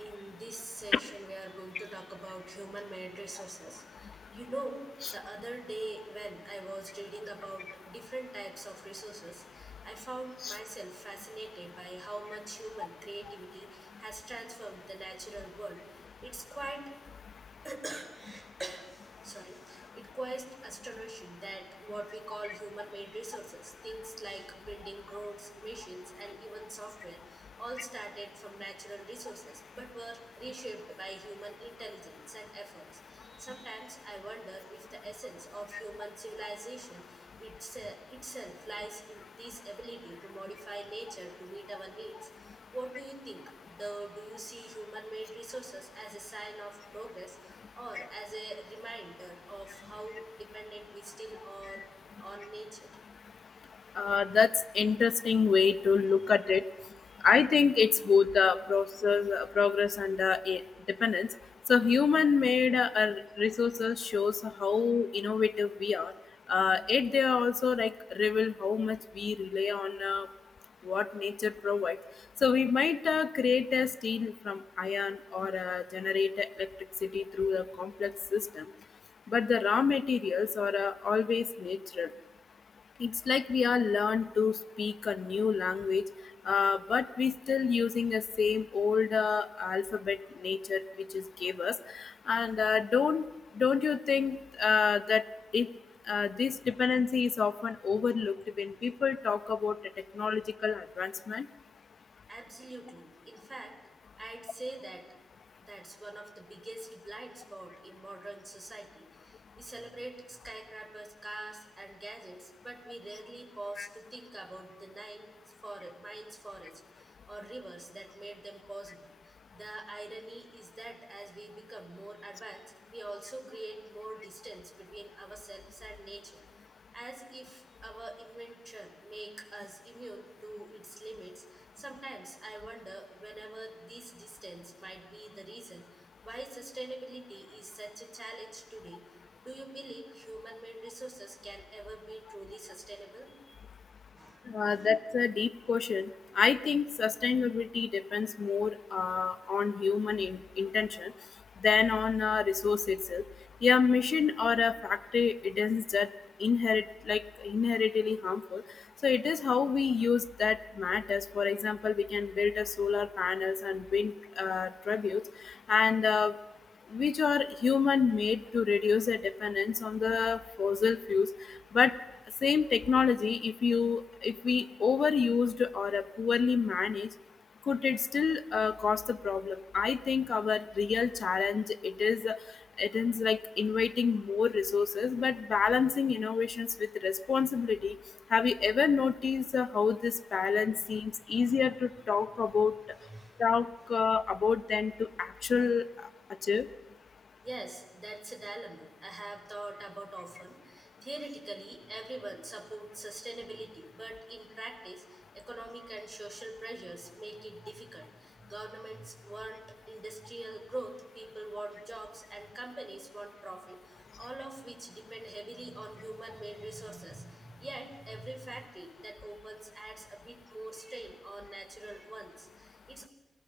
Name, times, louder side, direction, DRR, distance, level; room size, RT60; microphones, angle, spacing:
voice 1, 0.0-4.8 5.1-16.8 17.6-51.9 52.2-53.0 57.1-57.3 102.3-103.7 104.2-105.0 105.6-115.3 115.6-143.6 144.1-144.9 190.5-190.9 191.2-191.4 192.9-193.4 197.4-223.1, right 1 dB, 15° right, 2 dB, 5.3 m, -44 dB
voice 2, 53.9-56.6 57.2-60.6 61.0-61.3 61.7-66.1 66.5-70.3 70.8-72.0 72.4-76.7 77.1-78.6 79.3-82.1 83.0-86.0 86.5-90.8 91.1-93.2 93.6-95.2 95.5-95.7 96.1-99.8 100.2-101.5 113.8-113.9 144.5-146.0 146.3-151.1 151.6-153.2 153.6-156.1 156.4-158.6 159.0-166.3 166.9-171.3 171.7-171.9 172.4-177.1 177.7-182.4 182.8-186.7 187.0-187.9 188.3-192.8 193.4-195.8 196.5-196.7, left 6 dB, 60° left, 15 dB, 0.9 m, -28 dB
30.0 x 19.5 x 7.1 m, 1.1 s
cardioid pair, 95°, 0 cm